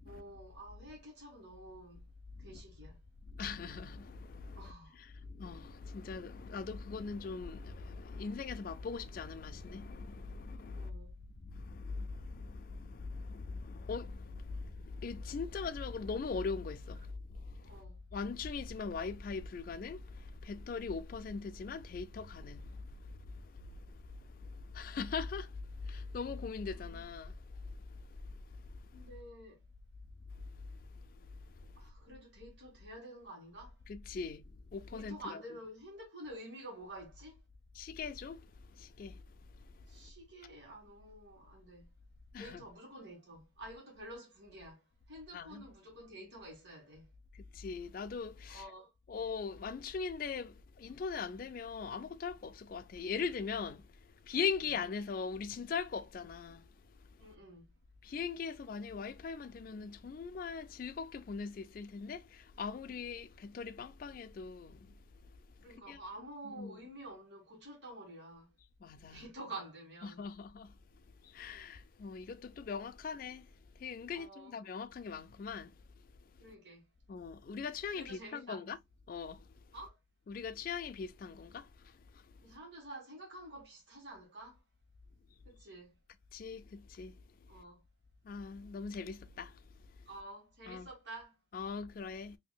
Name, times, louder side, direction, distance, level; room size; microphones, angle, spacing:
voice 1, 0.0-2.0 2.4-3.0 4.6-5.0 10.7-11.1 17.6-18.0 26.7-27.0 28.9-29.6 31.6-33.7 34.9-37.4 39.9-41.9 42.4-44.8 45.1-47.1 48.5-48.9 57.2-57.6 65.6-68.5 69.1-70.2 74.1-74.5 76.4-76.9 77.9-78.6 79.7-80.0 82.4-84.6 85.4-85.9 87.5-87.8 90.1-91.3, right 1 dB, 70° right, 1.5 m, -49 dB
voice 2, 3.3-11.0 11.4-17.8 18.1-28.8 30.5-30.6 30.9-31.3 31.6-31.7 33.9-35.4 37.7-39.2 39.6-40.1 42.3-42.6 45.3-45.7 47.3-48.6 49.1-56.7 58.0-64.9 65.7-66.0 66.4-66.8 68.8-69.2 70.0-70.7 71.2-73.5 73.8-75.8 77.1-78.8 79.1-79.5 80.3-82.2 86.3-87.1 88.2-89.6 90.7-90.9 91.5-92.4, left 5 dB, 50° left, 0.3 m, -41 dB
3.7 x 2.7 x 2.2 m
head